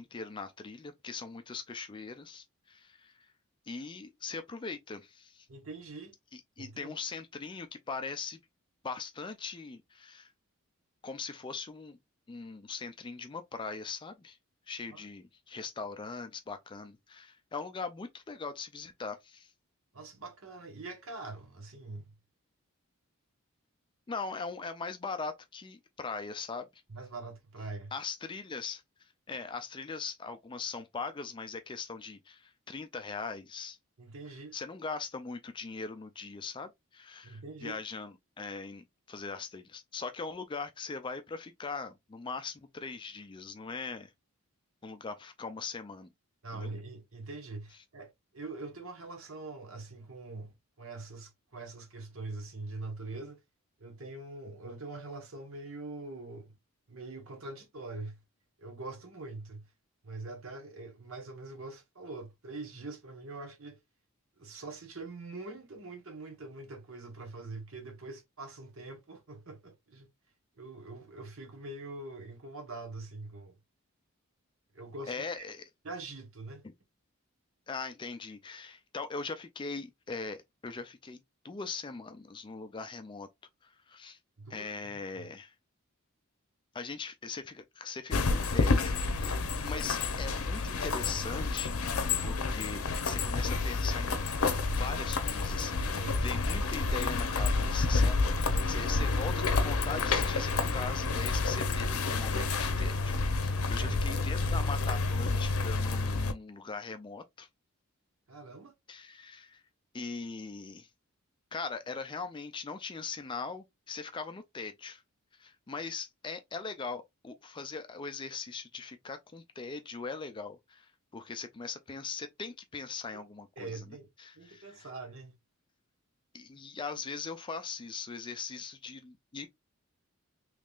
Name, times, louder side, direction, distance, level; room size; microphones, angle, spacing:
voice 1, 0.0-3.3 3.7-5.5 6.3-8.4 8.8-10.3 11.0-12.0 12.3-14.4 14.7-19.5 24.1-26.8 27.9-33.8 34.5-44.1 44.8-46.1 46.5-46.7 75.1-75.6 76.6-76.7 77.7-81.2 81.4-83.3 83.6-84.2 84.5-85.5 86.7-91.7 92.2-94.3 94.7-107.5 108.9-109.6 109.9-110.9 111.5-115.0 115.3-124.9 126.3-129.5, left 4 dB, 20° left, 0.3 m, -41 dB
voice 2, 5.5-6.1 6.6-6.9 14.9-15.0 19.9-22.1 26.9-27.9 34.0-34.5 37.2-37.8 46.4-53.4 53.8-56.5 56.9-58.2 58.6-59.7 60.0-63.8 64.4-70.1 70.6-73.5 74.7-75.4 75.8-76.6 84.4-85.3 96.0-96.3 103.7-104.0 108.3-108.7 123.1-123.2 123.6-124.1 124.4-125.3, right 3 dB, 70° right, 1.2 m, -43 dB
sound 1, 88.1-106.3, left 3 dB, 85° left, 0.7 m, -29 dB
3.5 x 3.2 x 2.4 m
head